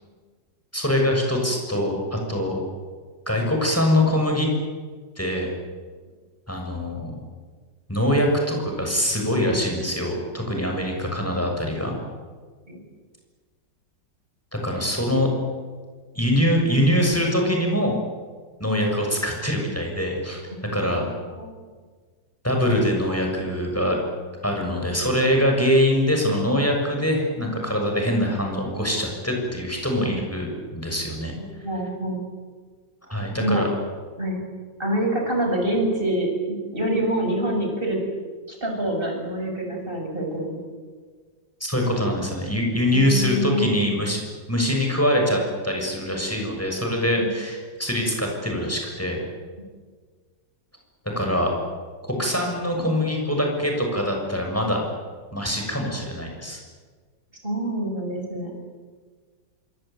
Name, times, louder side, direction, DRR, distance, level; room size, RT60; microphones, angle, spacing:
voice 1, 0.7-2.6 3.3-4.5 5.2-5.5 6.5-7.1 7.9-11.9 14.6-15.3 16.1-17.9 18.6-20.4 20.7-21.0 22.4-24.0 24.4-31.3 33.0-33.7 41.6-44.2 44.5-49.2 51.1-51.5 52.2-54.9 55.3-56.6, equal, 5° left, 1 dB, 6.9 m, -23 dB
voice 2, 20.9-21.5 31.6-32.2 33.4-33.7 34.2-34.4 34.8-38.0 38.5-40.6 42.8-43.8 47.2-47.3 57.4-58.5, right 1 dB, 30° right, 2 dB, 7.1 m, -26 dB
28.0 x 21.5 x 9.2 m, 1.5 s
omnidirectional pair, 2.0 m